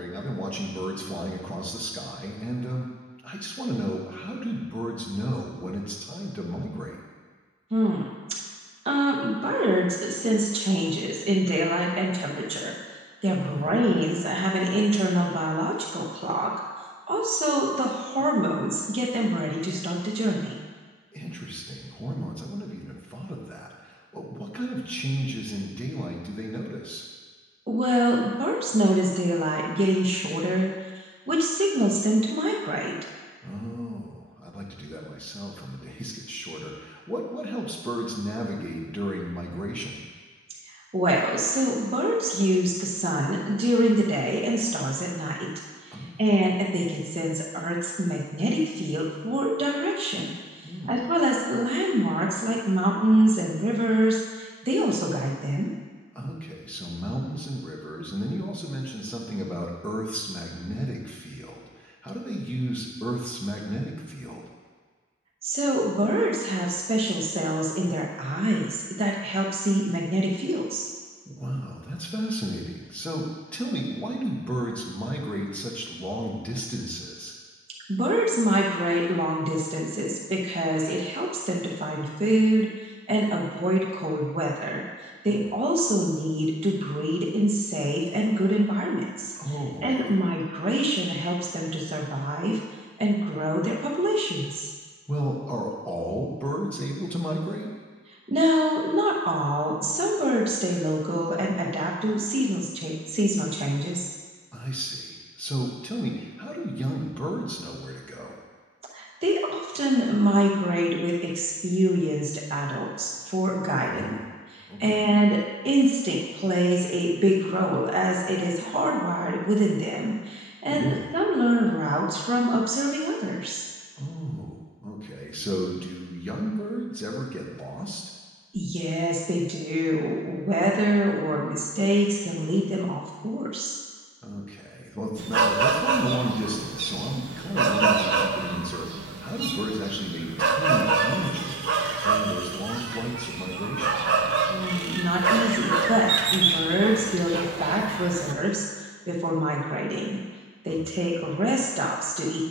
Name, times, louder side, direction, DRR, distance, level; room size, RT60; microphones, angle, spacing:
voice 1, 0.0-2.9 3.2-7.0 13.4-13.7 21.1-27.0 33.4-40.0 45.9-46.2 50.6-51.0 56.1-64.4 71.2-77.3 85.2-85.5 89.4-90.0 95.1-97.7 104.5-105.1 105.4-108.4 113.8-114.2 114.7-114.8 120.7-121.0 124.0-124.6 124.8-128.0 134.2-141.6 142.0-144.0 150.7-151.0, equal, 5° left, -4 dB, 1.0 m, -33 dB
voice 2, 7.7-8.4 8.8-16.5 16.8-20.5 27.7-30.9 31.3-32.9 40.7-45.5 45.8-55.7 65.4-70.9 77.9-89.3 89.8-92.6 93.0-94.7 98.3-104.1 108.9-114.1 114.5-123.7 128.5-133.8 144.5-148.7 149.1-150.2 150.6-152.4, equal, 35° right, -3 dB, 0.8 m, -25 dB
sound 1, 135.2-148.3, right 5 dB, 70° right, 0.5 m, -26 dB
10.0 x 7.6 x 2.7 m, 1.5 s
head